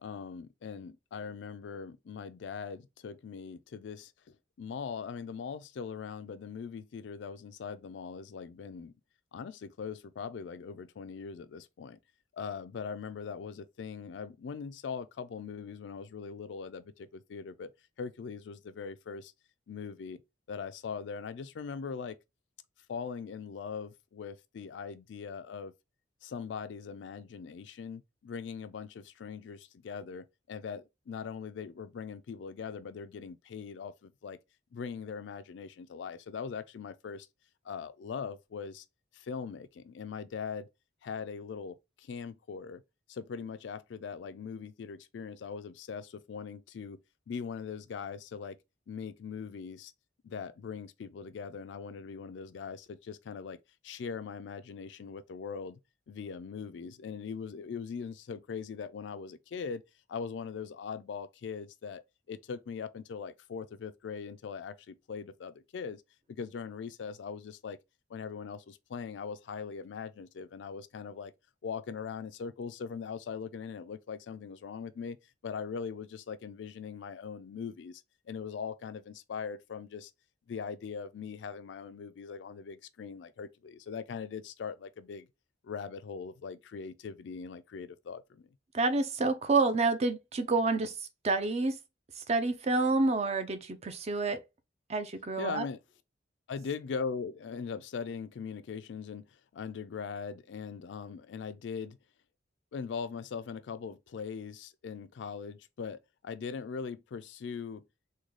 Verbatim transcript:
Um, and I remember my dad took me to this mall. I mean, the mall's still around, but the movie theater that was inside the mall has, like, been honestly closed for probably, like, over twenty years at this point. Uh, but I remember that was a thing. I went and saw a couple movies when I was really little at that particular theater, but Hercules was the very first movie that I saw there, and I just remember, like, falling in love with the idea of somebody's imagination bringing a bunch of strangers together, and that not only they were bringing people together, but they're getting paid off of, like, bringing their imagination to life. So that was actually my first, uh, love was filmmaking, and my dad had a little camcorder. So pretty much after that, like, movie theater experience, I was obsessed with wanting to be one of those guys to, like, make movies that brings people together, and I wanted to be one of those guys to just kinda, like, share my imagination with the world via movies, and it was it was even so crazy that when I was a kid, I was one of those oddball kids that it took me up until, like, fourth or fifth grade until I actually played with other kids, because during recess, I was just like when everyone else was playing, I was highly imaginative, and I was kind of, like, walking around in circles, so from the outside looking in, it looked like something was wrong with me, but I really was just, like, envisioning my own movies, and it was all kind of inspired from just the idea of me having my own movies, like, on the big screen like Hercules. So that kinda did start, like, a big rabbit hole of, like, creativity and, like, creative thought for me. That is so cool. Now, did you go on to studies study film, or did you pursue it as you grew Yeah, I up? mean, I did go I ended up studying communications in undergrad, and, um, and I did involve myself in a couple of plays in college, but I didn't really pursue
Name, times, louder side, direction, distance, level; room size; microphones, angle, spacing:
voice 1, 0.0-8.9 9.3-12.0 12.3-17.7 18.0-19.3 19.7-20.2 20.5-22.2 22.9-25.7 26.2-34.4 34.7-37.3 37.6-38.8 39.1-40.7 41.0-42.8 43.1-47.0 47.3-48.6 48.9-49.9 50.2-53.6 53.8-55.8 56.1-59.8 60.1-62.0 62.3-66.0 66.3-67.8 68.1-71.3 71.6-75.2 75.4-80.1 80.5-85.3 85.6-88.5 95.4-95.8 96.5-99.3 99.5-102.0 102.7-106.0 106.2-107.8, left 6 dB, 75° left, 0.4 m, -41 dB
voice 2, 88.7-90.9 91.2-91.8 92.3-94.4 94.9-95.6, right 3 dB, 35° right, 0.5 m, -28 dB
3.7 x 2.3 x 3.1 m
head